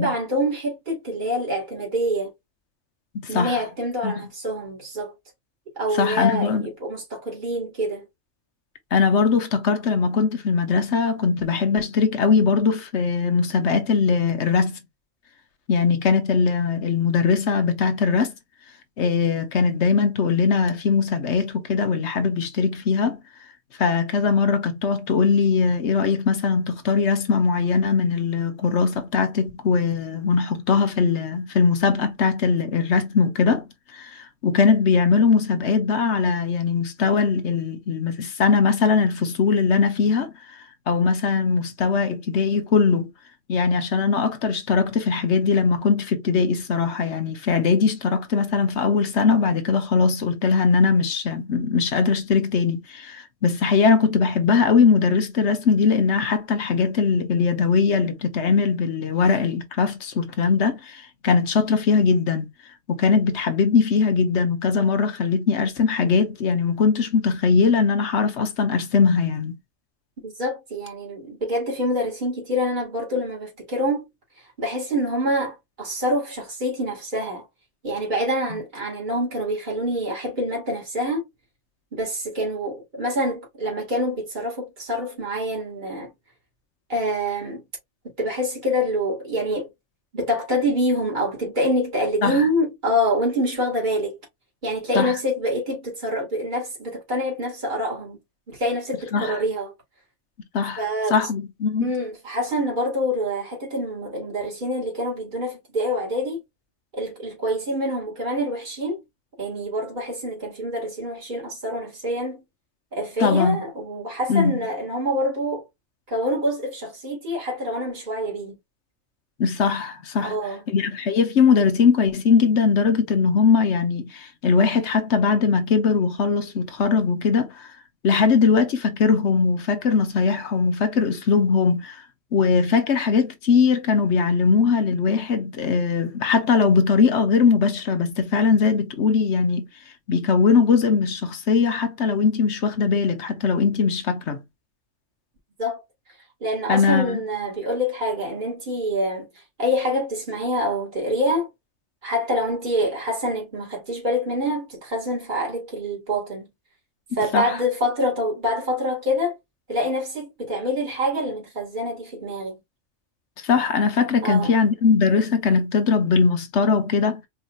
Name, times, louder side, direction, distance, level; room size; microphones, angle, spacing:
voice 1, 0.0-2.3 3.3-5.1 5.8-8.0 70.2-74.1 74.6-77.4 77.8-81.3 81.9-86.1 86.9-87.6 88.2-89.7 90.1-94.2 94.6-98.2 98.5-99.7 100.8-101.3 101.8-106.4 106.9-109.0 109.4-112.4 112.9-115.7 116.1-118.6 120.2-120.6 145.6-145.8 146.4-151.5 152.0-156.5 157.2-159.4 159.7-162.6 164.2-164.6, equal, 40° right, 2.4 m, -26 dB
voice 2, 3.1-3.6 4.0-4.1 6.0-6.7 8.9-14.8 15.7-18.3 19.0-23.2 23.8-40.3 40.9-43.1 43.5-62.5 62.9-69.5 92.2-92.4 94.9-95.2 99.1-99.4 100.5-100.8 101.1-101.9 113.2-113.6 114.3-114.6 119.4-120.3 120.7-127.7 128.0-132.0 132.3-139.7 140.1-144.4 146.7-147.2 157.3-157.5 163.4-167.2, left 5 dB, 65° left, 1.2 m, -20 dB
4.7 x 2.8 x 2.5 m
omnidirectional pair, 1.3 m